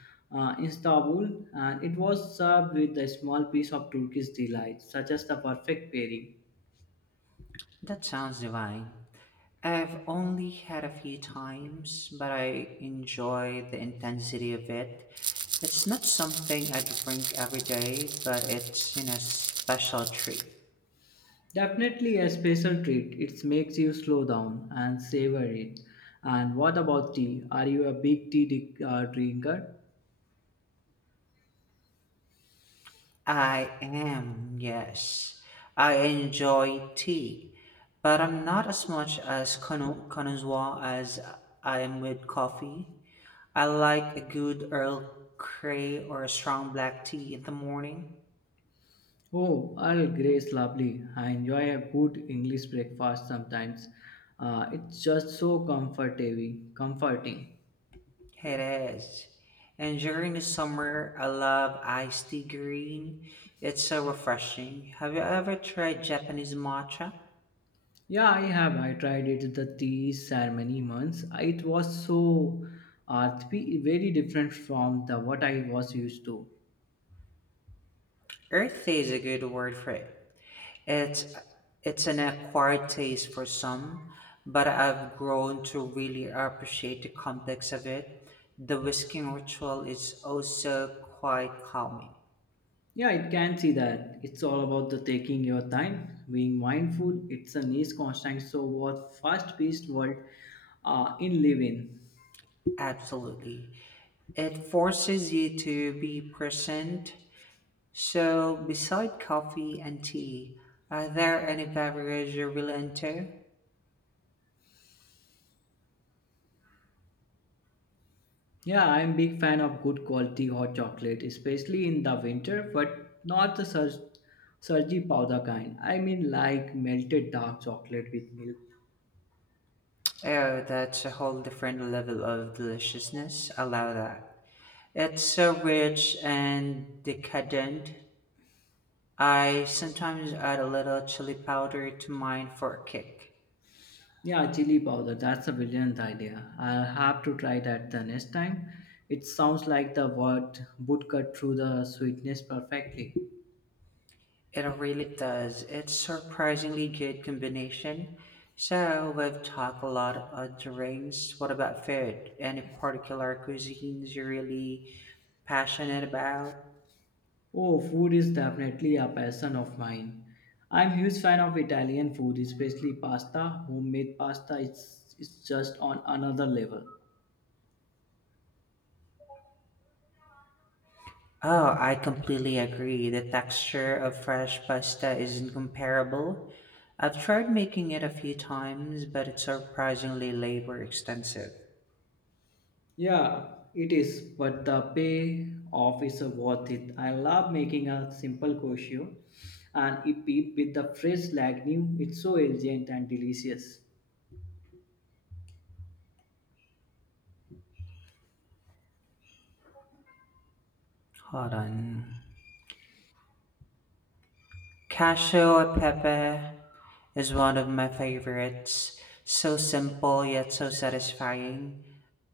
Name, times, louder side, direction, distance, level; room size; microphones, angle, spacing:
voice 1, 0.0-6.3 21.5-29.8 49.3-57.5 68.1-76.5 93.0-102.0 102.7-102.9 118.7-124.1 124.6-128.6 143.8-143.9 144.2-153.3 167.5-170.3 170.7-174.9 175.2-176.9 193.0-203.8 212.4-212.6 214.6-214.7, left 3 dB, 45° left, 0.9 m, -29 dB
voice 2, 7.8-9.0 9.6-14.9 15.1-20.4 33.3-37.4 38.0-41.4 41.6-42.8 43.2-45.0 45.4-48.1 58.4-59.3 59.8-67.1 78.5-80.0 80.4-81.2 81.8-92.0 102.8-104.0 104.4-107.5 107.9-110.5 110.9-113.3 130.0-134.2 134.6-138.0 139.2-143.3 154.5-165.1 165.5-166.5 179.3-179.4 180.3-180.4 181.0-181.1 181.4-191.5 211.2-212.1 214.9-221.7, equal, 10° left, 3.9 m, -31 dB
sound 1, 15.2-20.4, right 7 dB, 20° right, 1.1 m, -34 dB
26.5 x 23.0 x 8.5 m
head